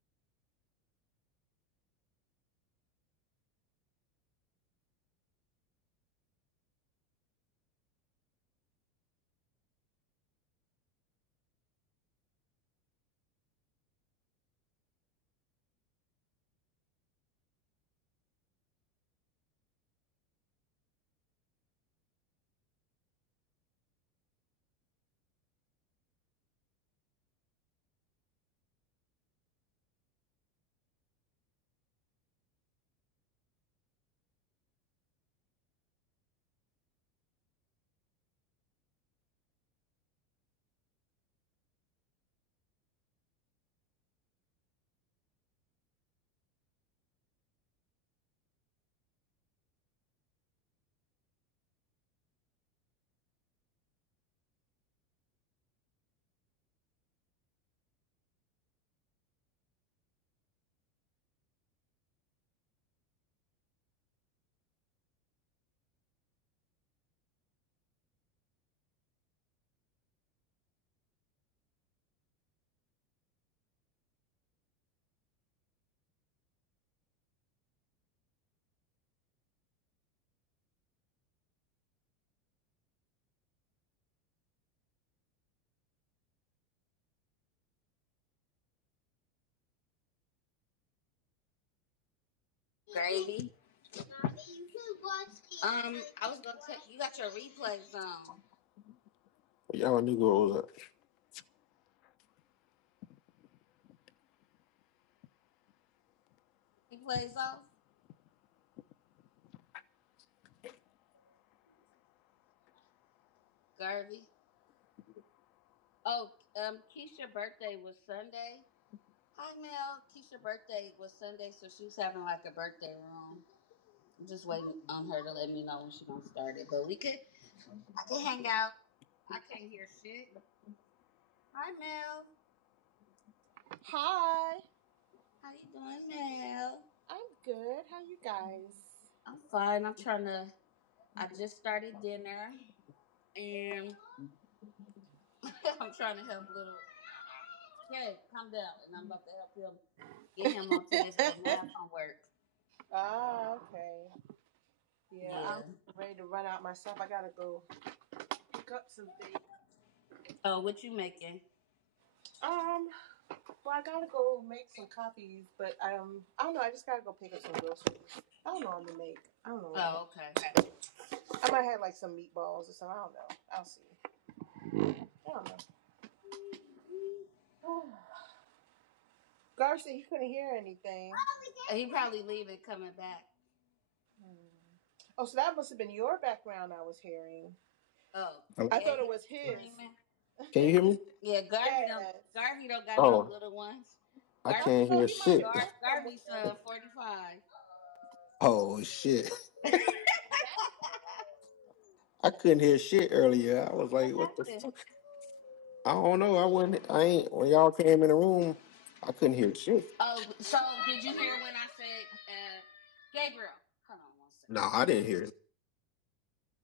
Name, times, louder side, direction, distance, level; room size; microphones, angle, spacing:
voice 1, 92.9-93.5 93.9-98.4 106.9-107.6 113.8-114.3 116.0-116.3 116.5-118.6 119.4-123.4 124.2-127.7 127.9-128.7 129.3-130.3 131.5-132.3 135.4-136.8 139.3-140.5 141.2-142.7 143.3-144.2 145.4-149.8 150.4-152.1 155.2-155.8 159.1-159.3 160.4-161.4 162.3-162.4 164.7-164.8 169.7-170.4 176.2-177.3 181.1-183.2 188.1-188.4 188.7-189.0 189.5-189.9 191.2-192.0 192.4-193.8 194.4-194.8 195.4-198.4 198.9-199.3 199.6-202.0 204.0-206.1 206.7-207.0 208.7-209.2 210.0-213.6 213.9-214.3, left 8 dB, 90° left, 1.8 m, -39 dB
voice 2, 99.7-100.9 127.7-127.8 144.2-144.3 144.6-144.7 149.0-149.1 188.6-188.7 190.5-191.0 193.0-193.2 194.4-195.6 198.4-199.5 202.2-204.3 205.8-208.5 209.0-209.8 214.5-215.3, left 13 dB, 50° left, 0.9 m, -27 dB
voice 3, 133.7-134.6 137.1-138.8 150.0-151.7 152.9-154.2 155.1-155.6 156.0-159.4 160.1-160.4 162.4-169.8 170.4-173.8 174.4-175.7 177.6-178.4 179.6-181.2 184.2-184.5 185.2-187.6 188.7-189.7 190.4-190.7 191.6-192.1 194.6-196.4 211.1-211.4, right 19 dB, 70° right, 0.6 m, -37 dB
14.5 x 6.9 x 9.9 m
supercardioid pair, 145°, 0 cm